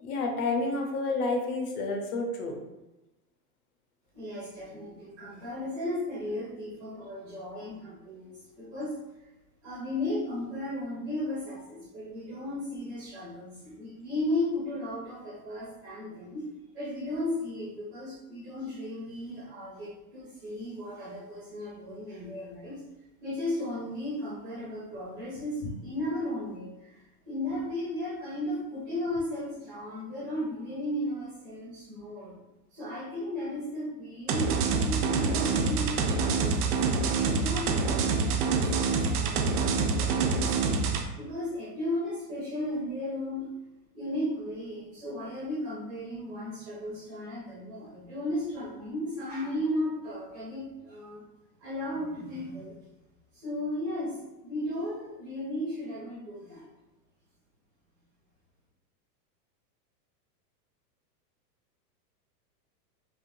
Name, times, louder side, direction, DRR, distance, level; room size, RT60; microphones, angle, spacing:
voice 1, 0.0-2.5, left 3 dB, 60° left, 2 dB, 0.8 m, -29 dB
voice 2, 4.1-8.9 9.6-16.5 16.7-22.8 23.2-32.4 32.7-40.7 41.2-43.5 43.9-51.2 51.6-52.7 53.3-56.6, left 1 dB, 15° right, -10 dB, 0.4 m, -35 dB
sound 1, 34.3-41.0, right 4 dB, 70° right, 0.6 m, -26 dB
3.5 x 2.1 x 2.6 m, 1.0 s
supercardioid pair, 165°, 50 cm